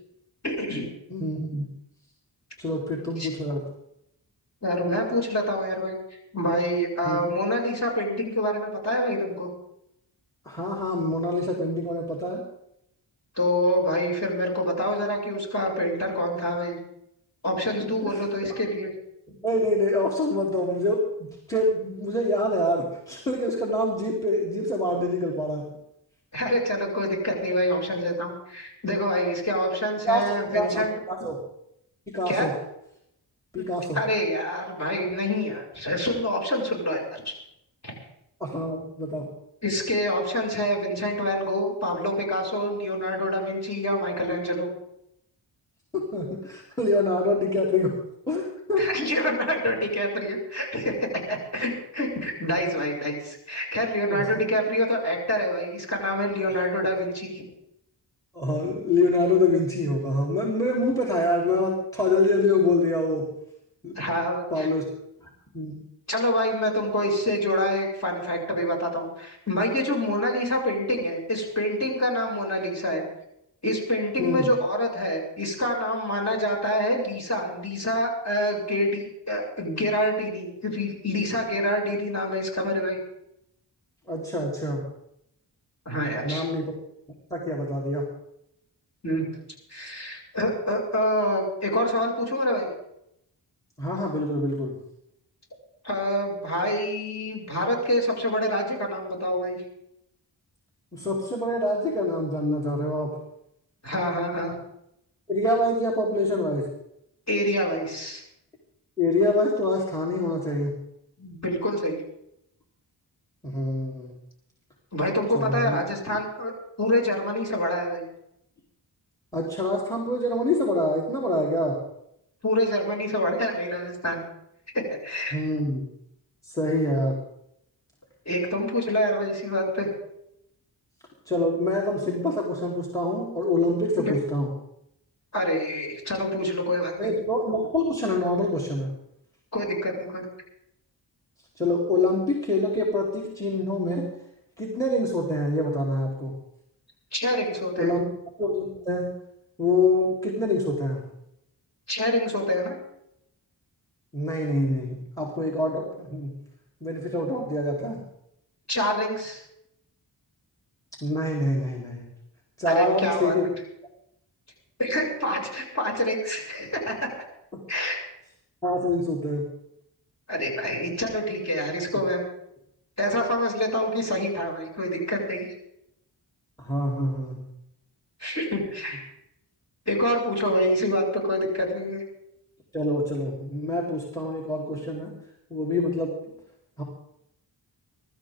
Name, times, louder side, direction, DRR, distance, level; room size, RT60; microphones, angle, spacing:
voice 1, 0.4-0.9 3.2-3.3 4.6-6.0 6.3-9.5 13.4-16.8 17.4-18.9 26.3-30.9 32.3-32.5 33.9-37.3 37.8-37.9 39.6-44.7 48.8-57.4 64.0-64.7 66.1-73.0 73.6-83.0 85.9-86.4 89.0-89.3 89.7-92.7 95.8-99.6 103.8-104.5 107.3-108.2 111.2-112.0 114.9-116.5 116.8-118.0 122.4-124.2 124.7-125.3 128.3-129.9 134.0-134.1 135.3-137.1 139.5-140.2 147.1-147.9 151.9-152.7 158.7-159.4 162.7-163.3 164.8-167.1 167.7-168.0 170.3-172.2 173.0-175.5 178.2-179.0 179.9-182.0, equal, 40° left, -2 dB, 7.7 m, -26 dB
voice 2, 1.1-1.6 2.6-3.6 7.0-7.2 10.5-12.4 17.8-18.1 19.3-25.7 30.0-31.4 32.1-32.5 33.5-34.0 38.4-39.3 45.9-47.9 48.3-48.8 54.1-54.3 58.3-63.3 63.8-64.0 64.5-64.8 65.5-65.8 74.2-74.5 84.1-84.8 86.2-86.7 87.3-88.0 93.8-94.7 100.9-103.1 105.3-106.6 109.0-110.7 113.4-114.2 115.3-115.8 119.3-121.8 125.3-125.9 126.5-127.2 131.3-134.5 137.0-138.9 141.6-144.0 144.6-146.3 147.8-148.0 148.4-149.1 149.6-151.0 154.1-156.3 156.8-158.0 161.0-162.0 162.6-163.5 168.6-169.4 176.6-177.4 182.7-185.1 185.5-186.1 186.8-186.9, left 2 dB, 10° left, -2 dB, 4.2 m, -25 dB
24.0 x 13.5 x 3.9 m, 0.78 s
cardioid pair, 70°, 43 cm